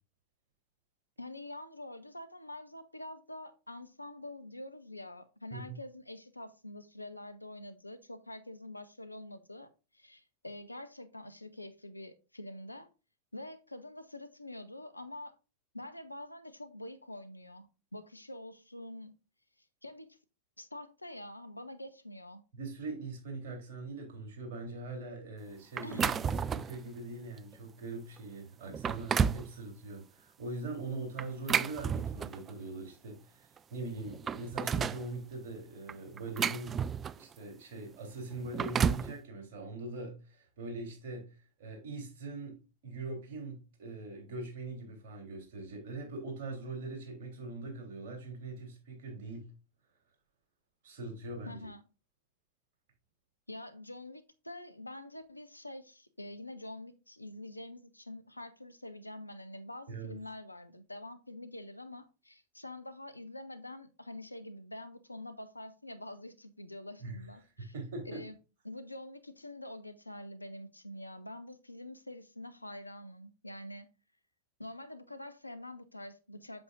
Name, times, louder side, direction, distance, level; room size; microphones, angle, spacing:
voice 1, 1.2-12.9 13.3-15.4 15.7-19.1 19.8-20.2 20.6-22.4 25.8-26.1 51.5-51.8 53.5-67.7 68.0-68.4 68.6-73.9 74.6-76.6, left 1 dB, 85° left, 0.8 m, -46 dB
voice 2, 22.5-36.8 37.1-41.3 41.6-42.6 42.8-49.5 50.8-51.6 59.9-60.1 67.0-67.2 67.6-68.2, right 2 dB, 55° right, 3.3 m, -42 dB
sound 1, 25.8-26.8 27.4-27.5 28.2-28.3 28.7-29.5 31.2-32.5 33.6-33.7 34.0-35.0 35.9-37.3 38.3-39.1, right 7 dB, 25° right, 0.3 m, -31 dB
7.8 x 7.2 x 2.5 m
figure-of-eight pair, 90°, 0 cm